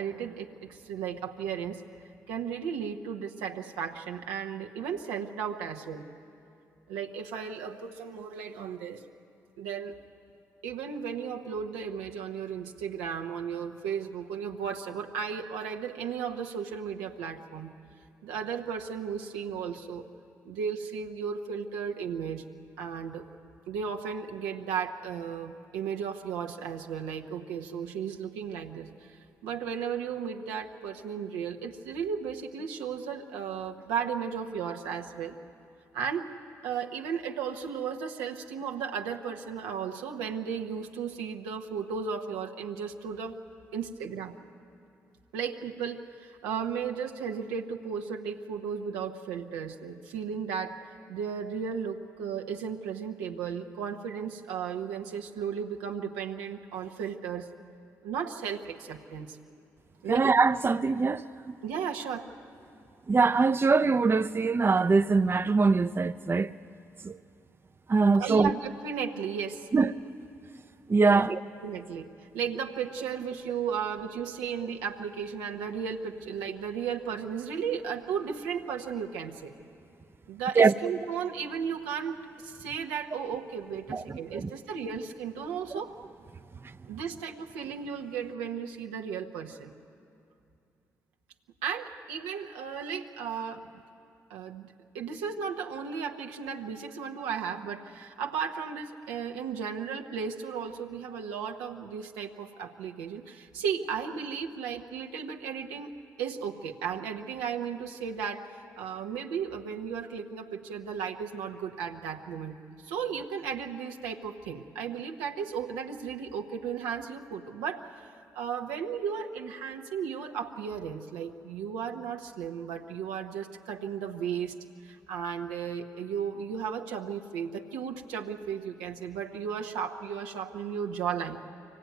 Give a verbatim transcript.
like appearance can really lead to dissatisfaction and even self-doubt as well. Like if I'll uh, put some more light on this, then even when you upload the image on your Instagram, on your Facebook, on your WhatsApp, or I or either any of the social media platform, the other person who is seeing also, they'll see your filtered image, and they often get that uh, image of yours as well. Like, okay, so she's looking like this. But whenever you meet that person in real, it's really basically shows a uh, bad image of yours as well. And uh, even it also lowers the self-esteem of the other person also when they used to see the photos of yours in just through the Instagram. Like people uh, may just hesitate to post or take photos without filters, like feeling that their real look uh, isn't presentable. Confidence, uh, you can say, slowly become dependent on filters, not self-acceptance. Can I add something here? Yeah, yeah, sure. Yeah, I'm sure you would have seen uh, this in matrimonial sites, right? So, uh, Uh, yeah, so definitely, yes. yeah, Definitely. Like the picture which you uh, which you see in the application and the real picture, like the real person is really a two different person, you can say. The skin def- tone, even you can't say that, oh, okay, wait a second, is this the real skin tone also? This type of feeling you'll get when you see the real person. And even uh, like uh, uh, th- this is not the only application that B six one two I have, but apart from this, uh, in general Play Store also we have a lot of this type of application. See, I believe like little bit editing is okay, and editing I mean to say that uh, maybe when you are clicking a picture the light is not good at that moment, so you can edit this type of thing. I believe that is okay, that is really okay to enhance your photo. But uh, when you are enhancing your appearance, like you are not slim but you are just cutting the waist, and uh, you you have a chubby face, the cute chubby face, you can say, but you are sharp you are sharpening your jawline.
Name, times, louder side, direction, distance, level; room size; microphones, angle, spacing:
voice 1, 0.0-1.8 2.3-6.1 6.9-9.0 9.6-10.0 10.6-17.7 18.2-20.1 20.4-22.4 22.8-23.3 23.7-35.3 35.9-36.3 36.6-43.4 43.7-44.4 45.3-57.5 58.0-59.4 60.0-60.3 61.6-62.3 68.1-69.7 71.1-71.3 71.6-79.5 80.3-86.0 86.9-89.7 91.6-93.7 94.3-105.9 106.2-108.4 108.8-112.6 112.8-118.1 118.3-124.6 124.8-131.4, right 7 dB, 90° right, 1.1 m, -35 dB
voice 2, 60.1-61.2 63.1-66.5 67.0-67.2 67.9-68.5 69.7-69.9 70.9-71.4 80.6-80.7 83.9-84.5 86.6-86.7, right 4 dB, 35° right, 0.6 m, -23 dB
24.0 x 18.0 x 9.4 m
hypercardioid pair, 45°, 7 cm